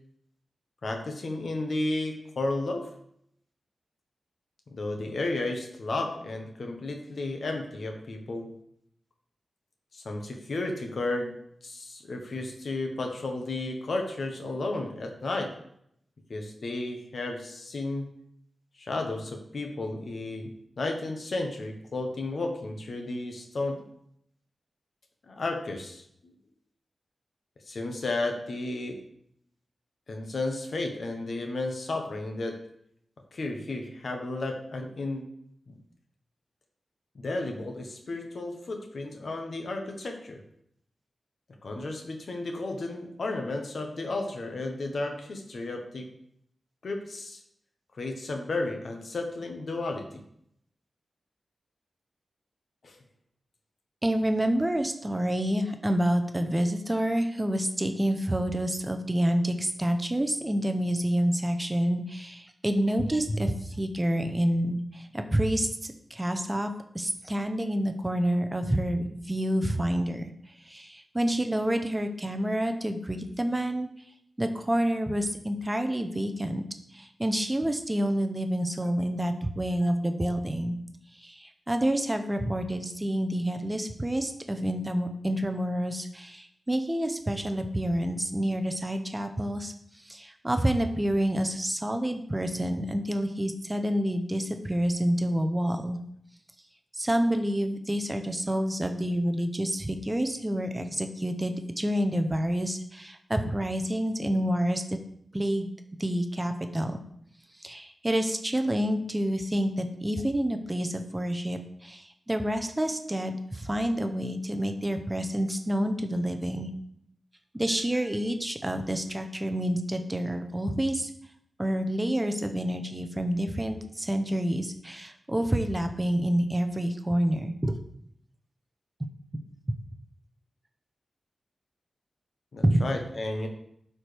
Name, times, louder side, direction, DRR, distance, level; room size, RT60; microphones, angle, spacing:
voice 1, 0.8-2.9 4.7-8.5 9.9-15.6 16.3-18.1 18.8-23.8 25.3-26.0 27.7-29.0 30.1-32.6 33.3-35.3 35.7-35.8 37.1-40.4 41.6-46.1 46.8-47.4 48.0-50.2 52.8-53.0 63.3-63.4 132.5-133.5, left 2 dB, 55° left, 3 dB, 1.2 m, -33 dB
voice 2, 54.0-70.2 70.7-73.9 74.4-76.6 76.9-80.8 81.2-89.7 90.0-96.0 97.0-105.0 105.3-105.7 106.0-107.0 107.6-116.7 117.5-121.1 121.6-127.8 132.6-132.9, equal, 15° right, 6 dB, 0.7 m, -28 dB
12.5 x 4.6 x 3.4 m, 0.72 s
wide cardioid pair, 160°, 0 cm